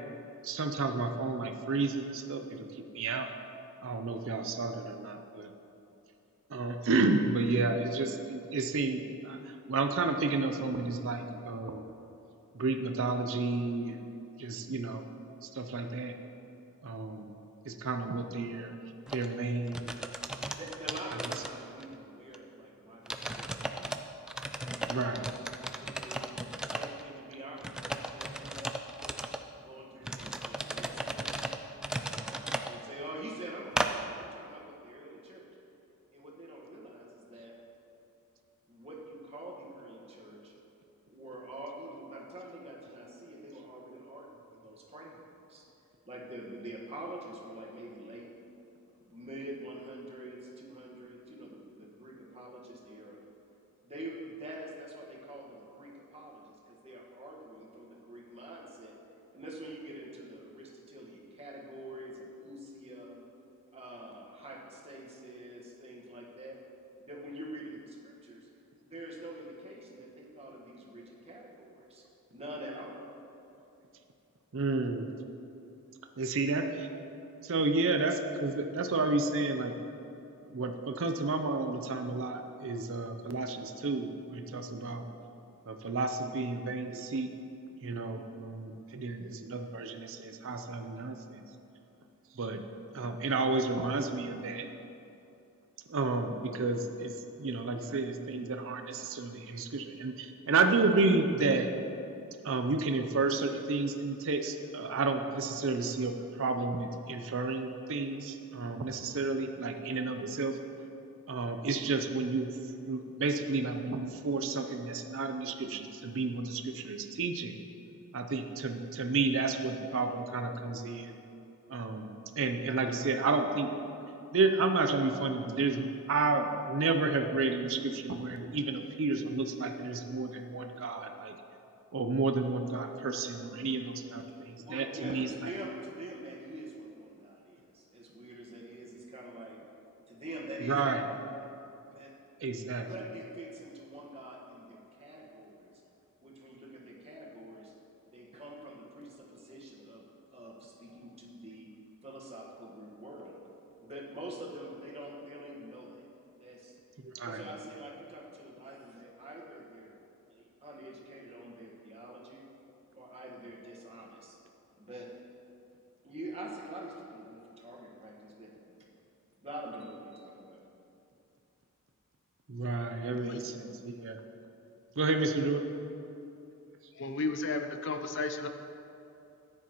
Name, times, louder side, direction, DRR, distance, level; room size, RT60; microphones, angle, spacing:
voice 1, 0.4-3.3 3.8-5.5 6.5-11.8 12.5-14.1 14.4-15.1 15.4-16.1 16.8-17.3 17.6-18.8 19.1-19.9 21.1-21.2 24.9-25.2 74.5-75.1 76.2-76.9 77.4-79.7 80.5-85.1 85.7-87.3 87.8-91.4 92.3-92.6 92.9-94.7 95.9-101.7 102.4-110.6 111.3-117.6 118.1-121.1 121.7-122.1 122.4-123.7 124.3-131.4 131.9-135.5 140.6-141.1 142.4-142.9 157.0-157.5 172.5-174.2 175.0-175.6, right 3 dB, 60° right, 6 dB, 0.6 m, -31 dB
sound 1, 19.1-19.3 19.7-21.9 22.3-22.4 23.1-24.0 24.3-27.0 27.6-29.4 30.0-32.7 33.8-33.9, right 1 dB, 5° right, 0.3 m, -36 dB
voice 2, 20.5-24.1 24.9-25.4 25.6-26.3 26.7-28.7 29.6-31.5 32.1-35.5 36.1-37.5 38.7-40.5 41.1-45.6 46.0-48.3 49.0-53.2 53.8-58.9 59.3-63.2 63.7-66.6 67.0-68.5 68.8-72.0 72.3-73.1 134.4-139.6 140.1-141.3 141.9-142.1 142.8-145.7 146.2-147.7 148.1-150.0 150.3-151.7 152.0-153.4 153.8-156.1 156.4-156.7 157.2-160.0 160.3-162.4 162.9-164.3 164.8-165.1 166.0-168.9 169.4-170.6, right 1 dB, 30° right, -3 dB, 1.5 m, -46 dB
voice 3, 177.0-178.5, left 3 dB, 55° left, 7 dB, 0.6 m, -33 dB
14.0 x 9.8 x 3.0 m, 2.8 s
head